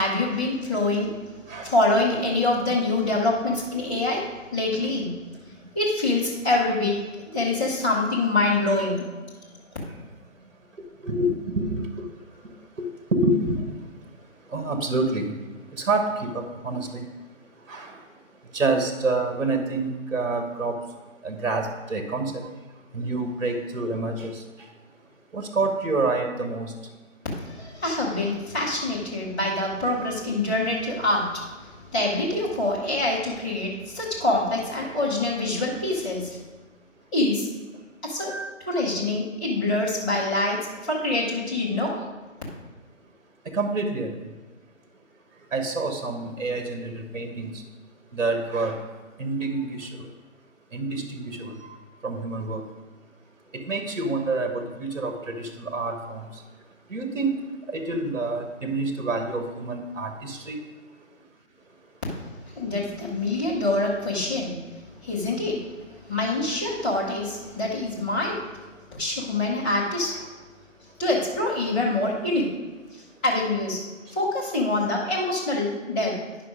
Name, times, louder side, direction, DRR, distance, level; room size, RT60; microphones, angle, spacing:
voice 1, 0.0-4.2 4.5-5.2 5.7-7.0 7.3-9.1 27.3-36.4 37.1-37.5 38.0-38.3 38.7-42.1 62.2-64.6 65.0-65.6 65.9-68.4 68.9-70.2 71.0-72.5 72.9-73.8 74.1-76.2, left 2 dB, 5° left, -8 dB, 0.7 m, -25 dB
voice 2, 11.0-11.9 12.8-13.6 14.5-15.3 15.7-17.1 17.7-17.9 18.5-20.7 21.2-22.5 22.9-24.4 25.3-26.7 38.3-38.5 43.5-44.1 45.5-47.5 48.1-48.8 49.2-49.9 50.7-51.8 52.0-52.6 53.5-56.2 56.9-57.4 57.7-60.6 70.1-70.2, right 2 dB, 65° right, 4 dB, 1.4 m, -27 dB
9.6 x 5.9 x 5.0 m, 1.2 s
figure-of-eight pair, 150°, 38 cm